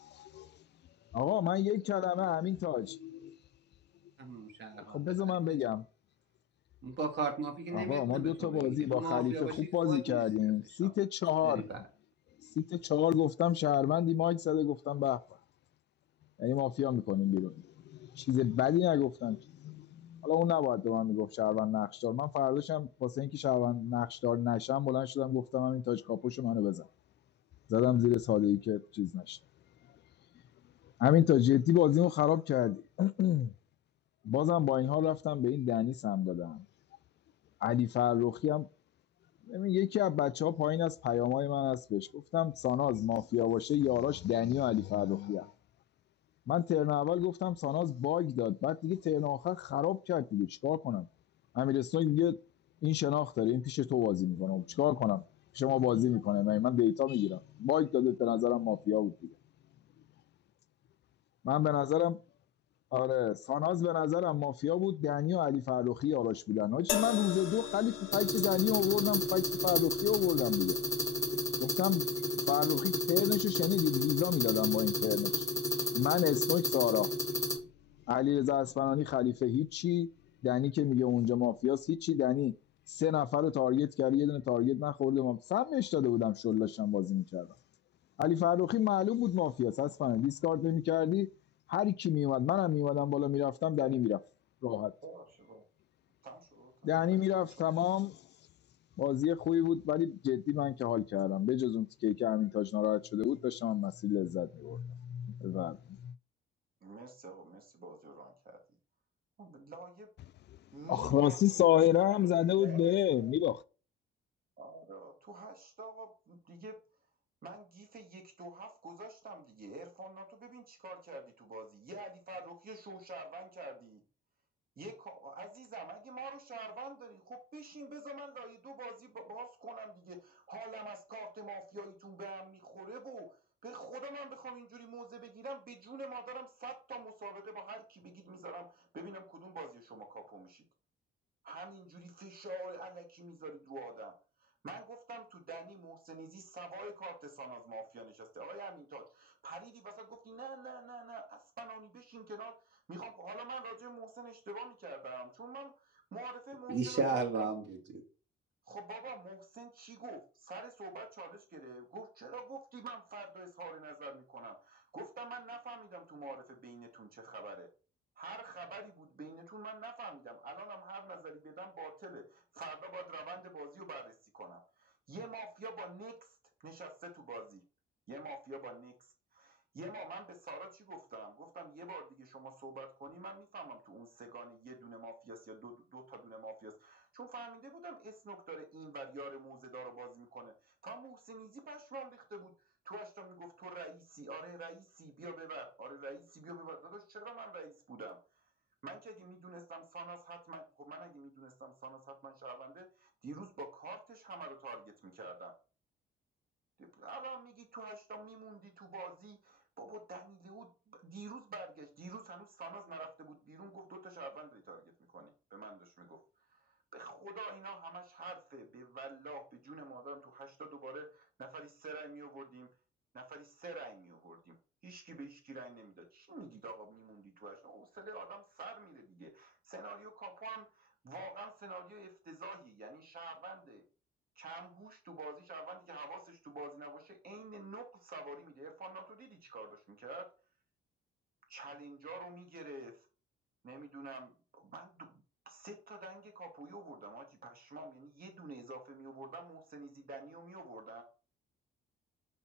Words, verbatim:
آقا من یک کلمه همین تاج. خب بذار من بگم. با کارت مافی که نمیاد. آقا ما دو تا بازی با خلیفه خوب بازی کردیم. سیت چهار سیت چهار گفتم شهروندی، مایک زده گفتم به به، یعنی مافیا میکنیم بیرون، چیز بدی نگفتم. حالا اون نباید به من میگفت شهروند نقشدار. من فرداشم واسه اینکه شهروند نقشدار نشم بلند شدم گفتم همین تاج کاپوشو منو بزن، زدم زیر ساده‌ای که چیز نشه. همین تاج جدی بازیمو خراب کردی. بازم با این حال رفتم به این دنی سم دادم. علی فرخی هم ببین یکی از بچه‌ها پایین از پیامای من هست، بهش گفتم ساناز مافیا باشه یاراش دنی و علی فرخی هم. من ترن اول گفتم ساناز باگ داد، بعد دیگه ترن آخر خراب کرد دیگه، چیکار کنم؟ امیر اسنوک میگه این شناخت داره، این پیش تو بازی میکنه، چیکار کنم؟ شما بازی میکنه، من من دیتا میگیرم. باگ داده، به نظرم مافیا بود دیگه. من به نظرم آره ساناز به نظرم مافیا بود، دنی و علی فرخی یاراش بودن. حاجی من روز دو خلیفه فایت دنی آوردم، فایت فرخی آوردم دیگه. گفتم فرخی ترنشو شنیدید، ویزا میدادم با این ترنش. من اسنوک سارا، علیرضا اصفهانی خلیفه هیچی، دنی که میگه اونجا مافیاست هیچی. دنی سه نفر رو تارگت کرد، یه دونه تارگت نخورده، ما سمش داده بودم، شلاشم بازی میکردم. علی فرخی معلوم بود مافیاست، اصفهانی دیسکارد نمی‌کردی، هر کی میومد منم میومدم بالا میرفتم، دنی میرفت راحت، دنی میرفت تمام. بازی خوبی بود، ولی جدی من که حال کردم، به جز اون تیکه که همین تاج ناراحت شده بود داشتم مسیل لذت می‌بردم. و مرسی آقا، مرسی بازی رو ران کردی. لایه آخ راستی ساهره هم زده بود به میباخت. تو هشتا آقا دیگه من گیف یک دو هفت گذاشتم دیگه. عرفان ناتو ببین چیکار کردی تو بازی، یه علی فرخی رو شو شهروند کردی. یک عزیزم اگه ما رو شهروند داری خب بشین بذار من لایه دو بازی باز کنم دیگه. حالم از کارت مافیاییتون به هم میخوره و به خدا من بخوام اینجوری موزه بگیرم به جون مادرم صد تا مسابقه با هر کی بگید میذارم ببینم کدوم بازی شما کاپو میشید. همینجوری فشار الکی میذارید رو آدم. من گفتم تو دنی محسنیزی سوای کارت ساناز مافیا نشسته. آقای امینتاج پریدی وسط گفتی نه نه نه نه اصفهانی بشین کنار. میخوام حالا من راجع محسن اشتباه میکردم چون من معارفه محسن شهروند بودی. خب بابا محسن چی گفت؟ سر صحبت چالش گرفت گفت چرا گفتی من فردا اظهار نظر میکنم؟ گفتم من نفهمیدم تو معارفه بینتون چه خبره. هر خبری بود بینتون من نفهمیدم، الانم هر نظری بدم باطله. فردا باید روند بازی رو بررسی کنم. یه مافیا با نکست نشسته تو بازی، یه مافیا با نکست. یه ما من به سارا چی گفتم؟ گفتم یه بار دیگه شما صحبت کنی من میفهمم تو اون سگانه یه دونه مافیاست یا دو, دو تا دونه مافیاست، چون فهمیده بودم اسنوک داره این ور یار موزه‌دار رو بازی میکنه. تا محسنیزی پشمام ریخته بود تو هشتا میگفت تو رئیسی، آره رئیسی بیا ببر، آره رئیسی بیا ببر. داداش چرا من رئیس بودم؟ من که اگه میدونستم ساناز حتما خب من اگه میدونستم ساناز حتما شهرونده دیروز با کارتش همه رو تارگت میکردم. الان میگی تو هشتا میموندی تو بازی. بابا دنیلو دیروز برگشت، دیروز هنوز ساناز نرفته بود بیرون، گفت دو تا شهروند رو تارگت میکنی. به من داشت میگفت به خدا اینا همش حرفه. به والله به جون مادرم تو هشتا دوباره نفری سه رای می آوردیم، نفری سه رای می آوردیم، هیچکی به هیچکی رای نمیداد. چی میگید آقا میموندی تو هشتا؟ حوصله آدم سر میره دیگه. سناریو کاپو هم واقعا سناریو افتضاحی، یعنی شهرونده کم‌هوش تو بازی، شهروندی که حواسش تو بازی نباشه عین نقل سواری میده. عرفان ناتو دیدی چی کار داشت میکرد؟ چالنجا رو میگرفت، نمیدونم من دو... سه تا دنگ کاپویی آوردم آجی پشمام، یعنی یه دونه اضافه می آوردم محسنیزی دنی رو می آوردم.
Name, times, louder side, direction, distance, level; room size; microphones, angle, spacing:
voice 1, 0.0-0.5 1.1-3.4 4.8-5.8 7.7-11.6 12.6-15.2 16.4-26.9 27.7-29.4 31.0-33.5 34.2-36.6 37.6-38.7 39.5-45.5 46.5-51.1 51.5-52.4 52.8-55.2 55.5-59.3 61.4-62.2 62.9-70.8 71.6-72.1 72.5-75.4 75.9-77.1 78.1-80.1 80.4-82.5 82.9-87.5 88.2-91.3 91.7-94.2 94.6-94.9 96.8-98.2 99.0-105.8 106.0-106.1 110.9-113.6, left 12 dB, 60° left, 0.4 m, -30 dB
voice 2, 4.2-5.7 6.8-10.9 11.4-11.8 156.7-158.0, right 4 dB, 65° right, 1.9 m, -37 dB
sound 1, 66.9-80.2 81.2-81.4, left 10 dB, 80° left, 1.0 m, -44 dB
sound 2, 68.1-77.6, left 2 dB, 15° left, 2.2 m, -33 dB
voice 3, 93.7-94.2 95.0-95.6 96.2-97.6 106.8-108.6 109.4-110.1 110.7-113.3 114.6-116.8 117.4-124.0 124.8-140.6 141.4-144.1 144.4-157.5 158.7-167.7 168.2-176.3 176.6-177.6 178.1-178.9 179.3-192.5 192.8-198.2 198.8-205.5 206.8-216.2 216.5-222.7 223.1-224.6 224.8-233.8 234.4-240.3 241.5-243.1 243.6-245.1 245.5-251.0, right 2 dB, 50° right, 2.3 m, -47 dB
5.6 x 4.3 x 4.2 m
cardioid pair, 90°, 20 cm